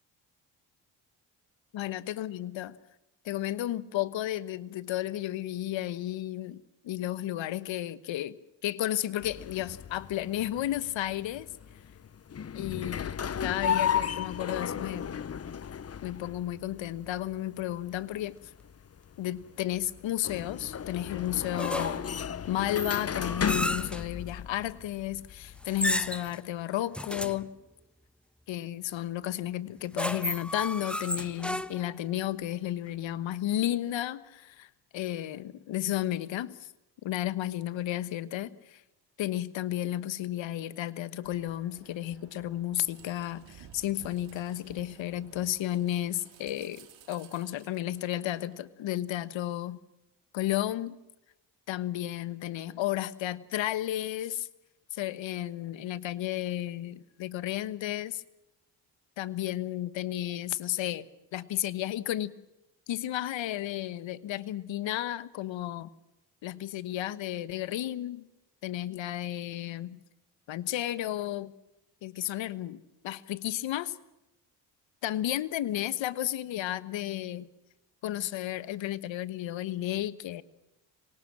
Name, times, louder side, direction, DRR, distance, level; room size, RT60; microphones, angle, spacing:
voice 1, 1.7-2.8 3.2-6.6 6.8-11.5 12.5-15.2 16.0-18.4 19.2-22.0 22.5-27.5 28.5-36.7 37.0-38.8 39.2-49.8 50.3-51.0 51.7-54.5 54.9-58.2 59.2-62.3 62.9-65.9 66.4-68.3 68.6-70.0 70.5-71.5 72.0-74.0 75.0-77.5 78.0-80.4, left 13 dB, 65° left, 17 dB, 1.3 m, -33 dB
sound 1, 9.2-26.3, left 7 dB, 30° left, 0.8 m, -35 dB
sound 2, 21.6-22.1 22.7-24.1 25.6-26.4 26.9-27.4 29.7-32.0, equal, ahead, 1.1 m, -33 dB
sound 3, 41.2-48.7, right 9 dB, 65° right, 3.1 m, -56 dB
26.5 x 23.0 x 7.4 m, 0.93 s
hypercardioid pair, 55°, 48 cm